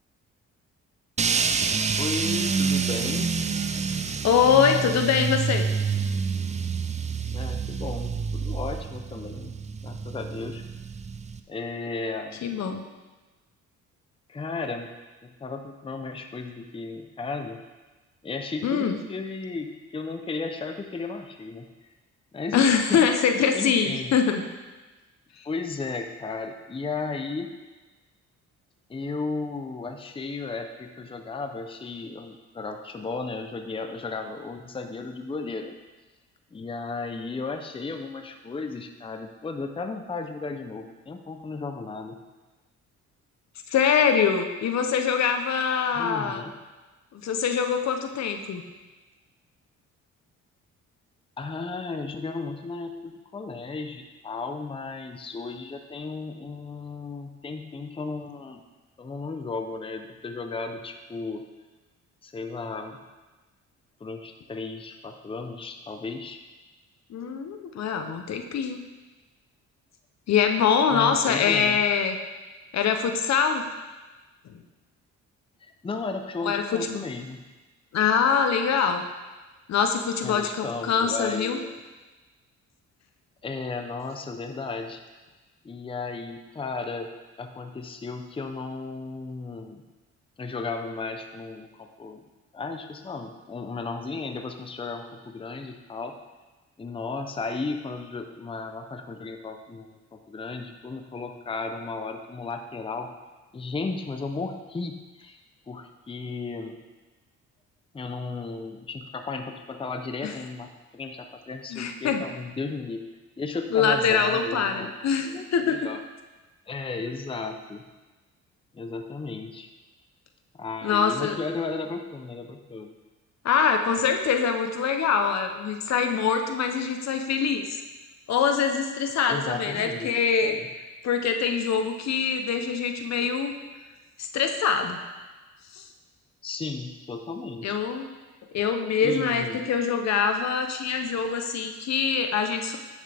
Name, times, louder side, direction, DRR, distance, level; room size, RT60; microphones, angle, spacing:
sound 1, 1.2-11.4, right 5 dB, 25° right, 0.4 m, -28 dB
voice 1, 2.0-3.3 7.3-9.5 9.8-10.6 11.5-12.5 14.3-14.9 15.4-17.6 18.2-21.7 22.3-24.1 25.4-27.5 28.9-35.8 36.5-42.2 45.9-46.5 51.4-58.6 59.0-61.4 62.2-63.0 64.0-66.4 70.9-71.8 75.6-77.4 80.2-81.8 83.4-85.0 85.6-87.1 87.4-89.8 90.4-92.2 92.5-96.1 96.8-103.1 103.5-105.4 105.7-106.8 107.9-113.0 113.4-116.0 116.7-117.9 118.7-119.7 120.5-122.9 129.3-130.1 130.4-130.7 136.4-137.8 139.0-139.7, left 4 dB, 20° left, 6 dB, 0.6 m, -34 dB
voice 2, 4.2-5.7 12.4-12.8 18.6-19.0 22.5-24.4 43.7-46.4 47.1-48.6 67.1-68.8 70.3-72.2 72.7-73.7 74.5-74.6 76.4-77.0 77.9-79.1 79.7-81.6 110.2-110.3 111.7-112.2 113.7-115.9 120.8-121.4 123.4-127.8 128.3-130.6 131.0-133.5 134.2-135.0 135.7-135.8 137.6-138.1 138.5-142.8, left 6 dB, 60° left, 6 dB, 0.8 m, -24 dB
9.9 x 6.5 x 3.4 m, 1.2 s
cardioid pair, 90°, 30 cm